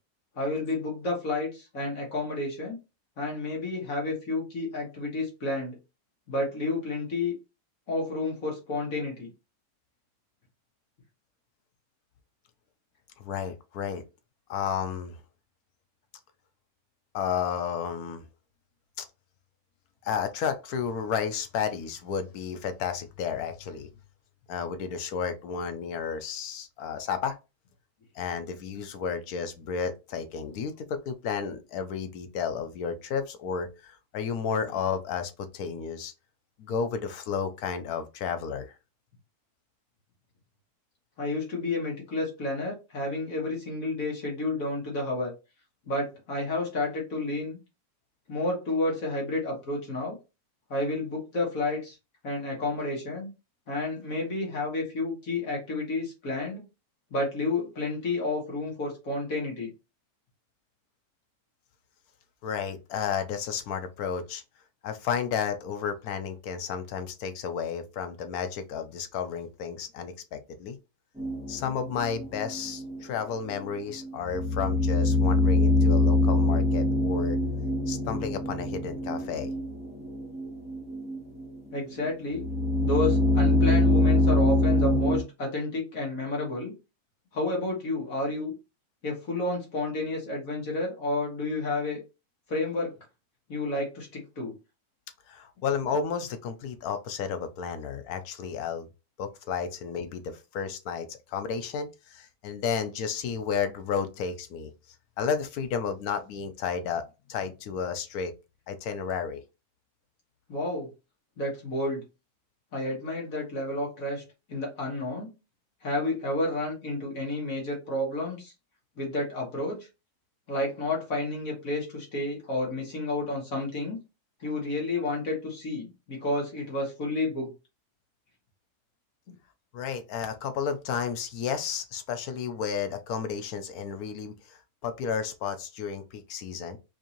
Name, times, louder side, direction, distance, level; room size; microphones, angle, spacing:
voice 1, 0.3-2.8 3.2-5.7 6.3-7.3 7.9-9.3 41.2-45.3 45.9-47.6 48.3-50.2 50.7-52.0 52.2-53.3 53.7-56.6 57.1-59.7 81.7-82.5 82.8-86.7 87.3-88.5 89.0-92.0 92.5-92.9 93.5-94.5 110.5-110.9 111.4-112.0 112.7-114.2 114.5-115.3 115.8-118.5 119.0-119.8 120.5-124.0 124.4-127.5, left 2 dB, 60° left, 1.9 m, -30 dB
voice 2, 13.2-14.0 14.5-15.2 17.1-18.2 19.0-19.1 20.0-23.9 24.5-27.4 28.1-36.1 36.6-38.7 62.4-64.4 64.8-70.8 71.5-77.4 77.9-79.5 95.3-98.9 99.2-104.7 105.2-107.0 107.3-108.3 108.7-109.4 129.7-136.8, left 6 dB, 80° left, 1.1 m, -32 dB
sound 1, 71.2-73.0 73.5-73.7 74.0-81.7 82.1-85.2, left 2 dB, 5° right, 0.9 m, -25 dB
4.6 x 2.6 x 2.9 m
omnidirectional pair, 1.6 m